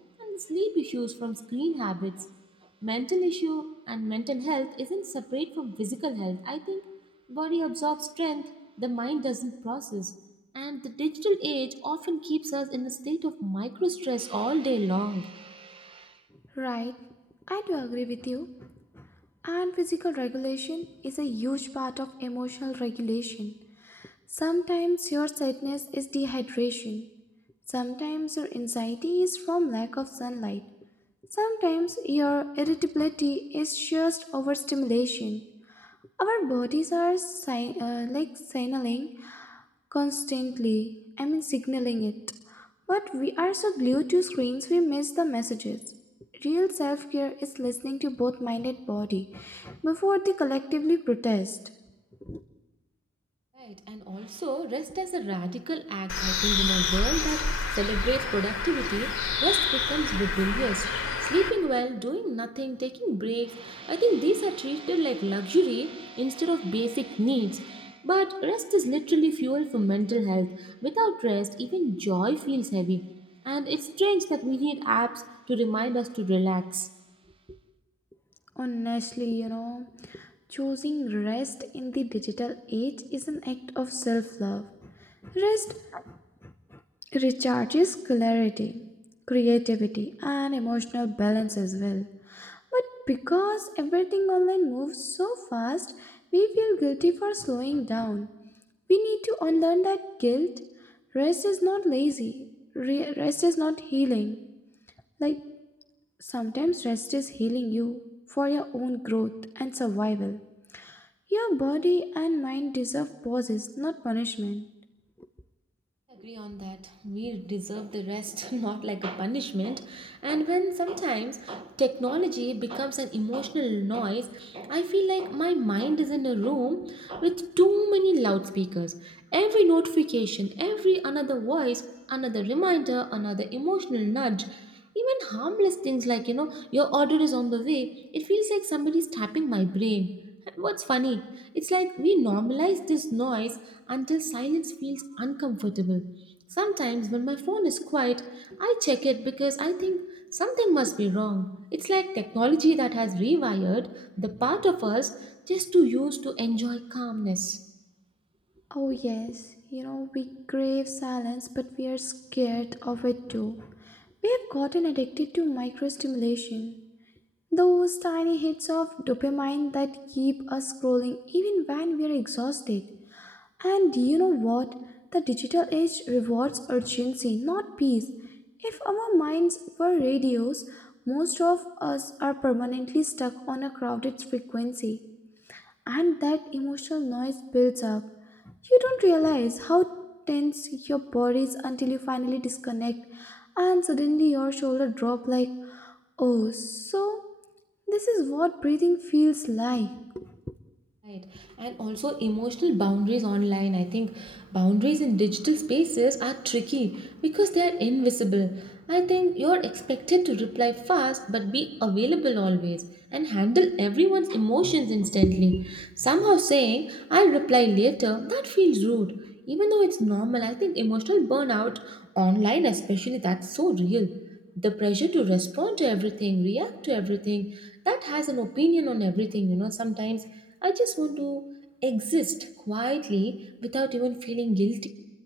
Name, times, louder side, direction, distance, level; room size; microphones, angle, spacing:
voice 1, 0.2-2.1 2.8-6.8 7.3-8.4 8.8-10.1 10.5-16.0 53.6-59.1 59.4-60.9 61.2-73.1 73.4-75.1 75.5-76.9 116.2-116.8 117.0-134.6 134.9-137.9 138.1-140.2 140.6-141.3 141.5-143.5 143.9-146.2 146.6-148.2 148.5-150.1 150.4-157.6 201.0-219.2 219.5-224.2 224.6-230.2 230.6-231.4 231.8-232.4 232.7-234.9, right 1 dB, 25° right, 1.4 m, -26 dB
voice 2, 16.6-16.9 17.5-18.5 19.0-19.1 19.4-23.5 23.8-27.1 27.7-30.6 31.3-35.4 35.8-35.9 36.2-39.6 39.9-40.9 41.2-42.1 42.5-45.8 46.4-51.6 52.3-52.4 78.6-84.6 85.2-86.0 87.1-88.8 89.3-98.3 98.9-100.5 101.1-102.4 102.7-104.4 105.2-105.4 106.2-108.0 108.3-110.4 110.7-111.0 111.3-114.6 158.7-166.7 167.5-172.8 173.1-174.7 175.1-178.0 178.6-185.0 185.5-188.0 188.6-189.9 190.3-197.2 197.9-199.9, left 1 dB, 10° left, 0.9 m, -27 dB
Bird, 56.1-61.5, left 5 dB, 75° left, 3.6 m, -28 dB
28.5 x 22.0 x 9.4 m
head